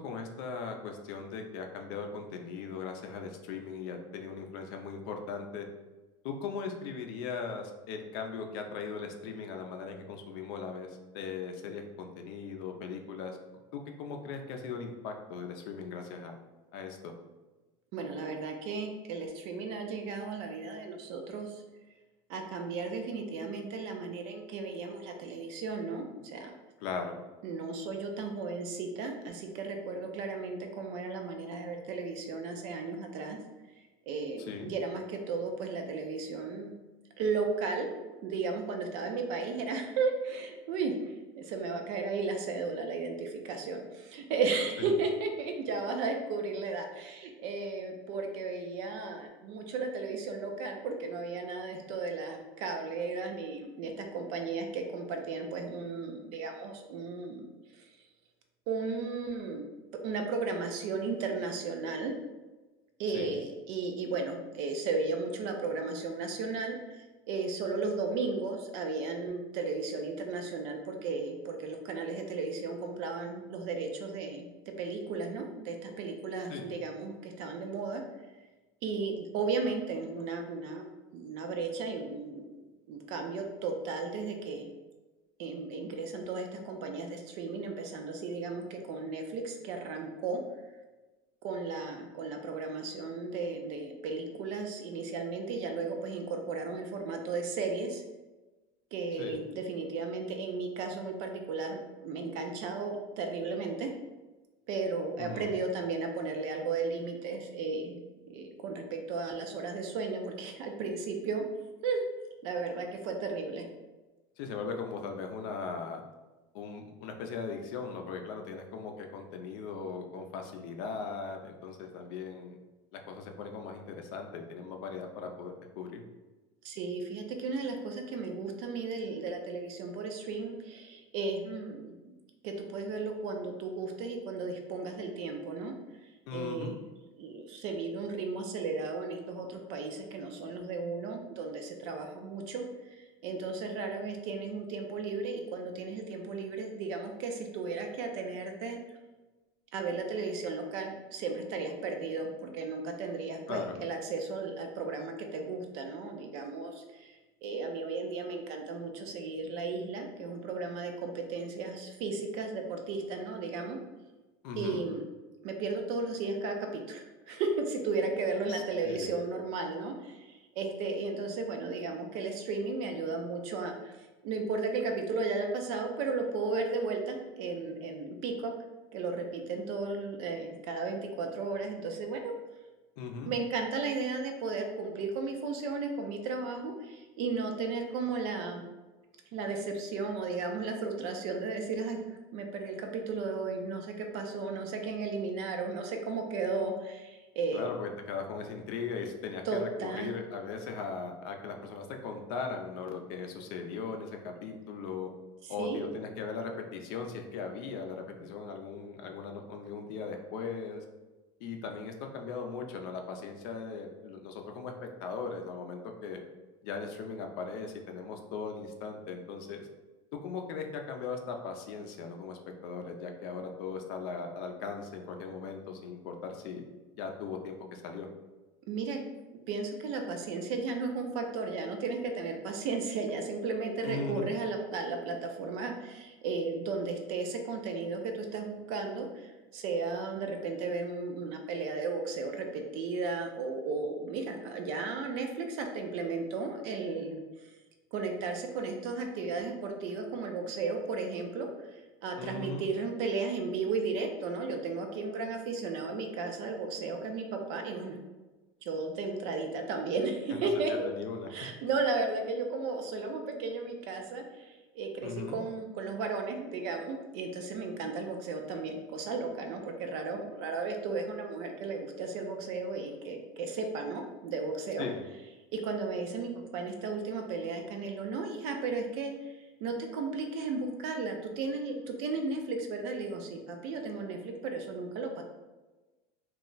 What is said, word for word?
Con esta cuestión de que ha cambiado el contenido gracias al streaming y ha tenido una influencia muy importante, ¿tú cómo describirías el cambio que ha traído el streaming a la manera en que consumimos la vez eh, series, contenido, películas? ¿Tú qué, cómo crees que ha sido el impacto del streaming gracias a, a esto? Bueno, la verdad que el streaming ha llegado a la vida de nosotros a cambiar definitivamente la manera en que veíamos la televisión, ¿no? O sea, Claro, no soy yo tan jovencita, así que recuerdo claramente cómo era la manera de ver televisión hace años atrás. Eh, y sí, era más que todo, pues la televisión local, digamos, cuando estaba en mi país, era, uy, se me va a caer ahí la cédula, la identificación. sí, Eh, ya vas a descubrir la edad. Eh, porque veía mucho la televisión local, porque no había nada de esto de las cableras ni, ni estas compañías que compartían, pues, un, digamos, un un- una programación internacional. sí, Eh, y, y bueno, eh, se veía mucho la programación nacional. Eh, solo los domingos habían televisión internacional porque, porque los canales de televisión compraban los derechos de, de películas, ¿no? De estas películas, sí, digamos, que estaban de moda. Y obviamente una, una, una brecha y un, un cambio total desde que em, ingresan todas estas compañías de streaming, empezando así, digamos que con Netflix, que arrancó con la, con la programación de, de películas inicialmente y ya luego pues incorporaron el formato de series que sí, definitivamente en mi caso muy particular me ha enganchado terriblemente, pero he ujú, aprendido también a ponerle algo de límites eh, eh, con respecto a las horas de sueño, porque al principio la verdad que fue terrible. sí, se vuelve como tal vez una, un- una especie de adicción, ¿no? Porque claro, tienes como que contenido con facilidad, entonces también las cosas se ponen como más interesantes, tienes más variedad para poder descubrir. Sí, fíjate que una de las cosas que me gusta a mí del- de la televisión por stream es mm, que tú puedes verlo cuando tú gustes y cuando dispongas del tiempo, ¿no? Ujú, Eh, y se vive un ritmo acelerado en estos otros países que no son los de uno, donde se trabaja mucho. Entonces rara vez tienes un tiempo libre y cuando tienes el tiempo libre, digamos que si tuvieras que atenerte a ver la televisión local, siempre estarías perdido porque nunca tendrías pues el claro, acceso al, al programa que te gusta, ¿no? Digamos, eh, a mí hoy en día me encanta mucho seguir La Isla, que es un programa de competencias físicas, deportistas, ¿no? Digamos, ujú, y me pierdo todos los días cada capítulo, si tuviera que verlo en la sí, televisión normal, ¿no? Este, y entonces, bueno, digamos que el streaming me ayuda mucho a, no importa que el capítulo ya haya pasado, pero lo puedo ver de vuelta en, en Peacock, que lo repiten todo, el- eh, cada veinticuatro horas. Entonces, bueno, ujú. me encanta la idea de poder cumplir con mis funciones, con mi trabajo y no tener como la, la decepción o digamos la frustración de decir, ay, me perdí el capítulo de hoy, no sé qué pasó, no sé a quién eliminaron, no sé cómo quedó. Claro, Eh, porque te quedabas con esa intriga y tenías que recurrir Total, a veces a, a que las personas te contaran, ¿no? Lo que sucedió en ese capítulo, o te- tenías sí. que ver la repetición si es que había la repetición algún, alguna, no- algún día después. Y también esto ha cambiado mucho, ¿no? La paciencia de lo- nosotros como espectadores, ¿no? Al momento que ya el streaming aparece y tenemos todo al instante. Entonces, ¿tú cómo crees que ha cambiado esta paciencia, ¿no? Como espectadores, ya que ahora todo está al al alcance en cualquier momento, sin importar si ya tuvo tiempo que salió. Mira, pienso que la paciencia ya no es un factor, ya no tienes que tener paciencia, ya simplemente Ujú. recurres a la, a la plataforma eh, donde esté ese contenido que tú estás buscando, sea de repente ver un- una pelea de boxeo repetida o, o mira, ya Netflix hasta implementó el conectarse con estas actividades deportivas como el boxeo, por ejemplo, a Ujú. transmitir peleas en vivo y directo, ¿no? Yo tengo aquí un gran aficionado en mi casa del boxeo que es mi papá y bueno. Yo de entradita también. No se pierde ni una. No, la verdad que yo como soy la más pequeña en mi casa, eh, crecí Ujú. con, con los varones, digamos, y entonces me encanta el boxeo también, cosa loca, ¿no? Porque raro, rara vez tú ves una mujer que le guste hacer boxeo y que, que sepa, ¿no? De boxeo. Sí, Y cuando me dice mi papá en esta última pelea de Canelo, no, hija, pero es que no te compliques en buscarla, tú tienes, tú tienes Netflix, ¿verdad? Le digo, sí, papi, yo tengo Netflix, pero eso nunca lo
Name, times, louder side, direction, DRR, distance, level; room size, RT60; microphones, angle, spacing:
voice 1, 0.0-5.7 6.2-13.4 13.7-16.4 16.7-17.1 26.8-27.2 34.4-34.7 44.8-44.9 63.1-63.4 76.5-76.8 99.1-99.4 105.2-105.6 114.4-116.0 116.5-122.6 122.9-126.0 136.3-136.8 153.5-153.7 164.4-164.8 168.5-169.1 183.0-183.3 197.5-205.1 205.5-210.8 211.4-216.2 216.6-219.7 220.1-226.6 227.0-228.1 233.8-234.3 252.2-252.7 260.3-261.3 265.0-265.4 274.8-275.1, left 5 dB, 70° left, 4 dB, 0.4 m, -39 dB
voice 2, 17.9-21.6 22.3-26.5 27.4-33.4 34.1-36.7 37.2-57.5 57.7-57.9 58.7-62.1 63.0-78.0 78.8-80.9 81.1-82.6 82.9-84.7 85.4-90.4 91.4-98.0 98.9-103.9 104.7-108.0 108.3-111.4 111.8-112.0 112.4-113.7 126.6-132.0 132.4-135.7 136.0-136.9 137.2-142.6 142.9-148.8 149.7-163.8 164.6-165.1 165.4-173.9 174.2-178.5 178.9-182.3 183.3-188.6 189.3-197.7 199.4-200.2 205.4-205.9 228.7-229.0 229.5-247.2 247.9-258.0 258.7-260.9 261.3-274.9 275.5-285.2, right 4 dB, 55° right, 4 dB, 0.4 m, -35 dB
2.3 x 2.0 x 3.7 m, 1.2 s
cardioid pair, 165°, 12 cm